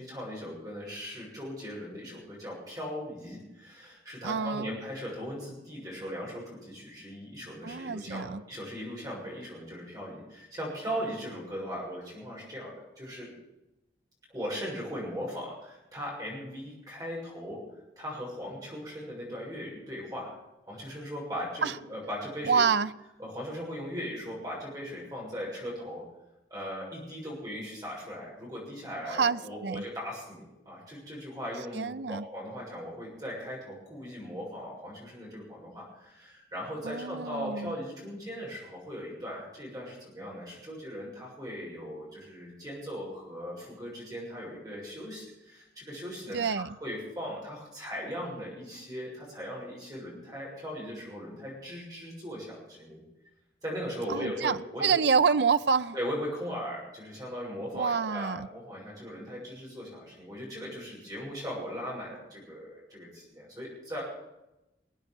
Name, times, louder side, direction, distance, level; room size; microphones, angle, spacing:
voice 1, 0.0-13.3 14.3-17.6 18.0-20.3 20.6-22.6 23.2-26.0 26.5-53.0 53.6-54.9 55.9-64.0, equal, 20° right, 6.8 m, -39 dB
voice 2, 4.2-4.8 7.6-8.4 21.6-21.7 22.5-22.9 29.1-29.8 31.7-32.2 36.8-37.8 46.3-46.7 54.1-55.9 57.7-58.5, right 5 dB, 75° right, 0.6 m, -27 dB
21.0 x 9.2 x 7.5 m
head